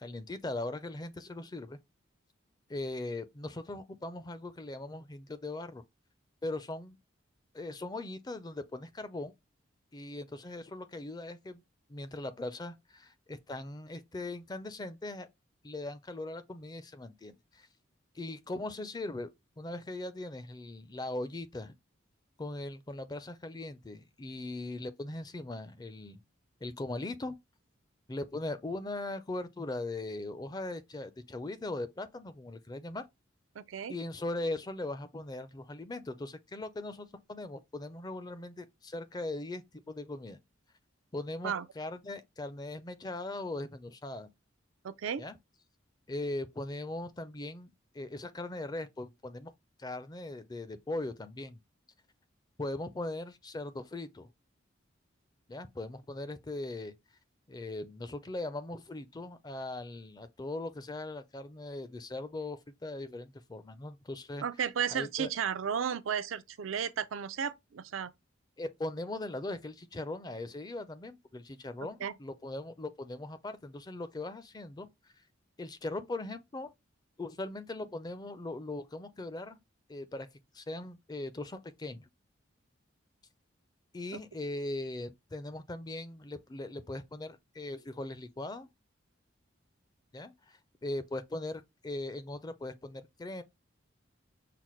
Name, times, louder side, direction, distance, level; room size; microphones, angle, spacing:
voice 1, 0.0-1.8 2.7-5.8 6.4-7.0 7.5-9.3 9.9-11.6 11.9-15.3 15.6-17.7 18.1-19.3 19.6-21.7 22.4-26.2 26.6-27.3 28.1-33.0 33.9-40.4 41.1-44.3 45.2-45.4 46.1-49.5 49.8-51.6 52.6-54.3 55.5-56.9 57.5-64.4 64.9-65.3 68.6-74.9 75.6-76.7 77.2-79.6 79.9-80.3 80.5-82.1 83.9-88.7 90.1-93.4, left 2 dB, 20° left, 0.4 m, -39 dB
voice 2, 33.6-34.0 41.4-41.7 44.8-45.2 64.4-68.1 72.0-72.1, right 8 dB, 90° right, 0.4 m, -33 dB
5.7 x 2.1 x 3.1 m
head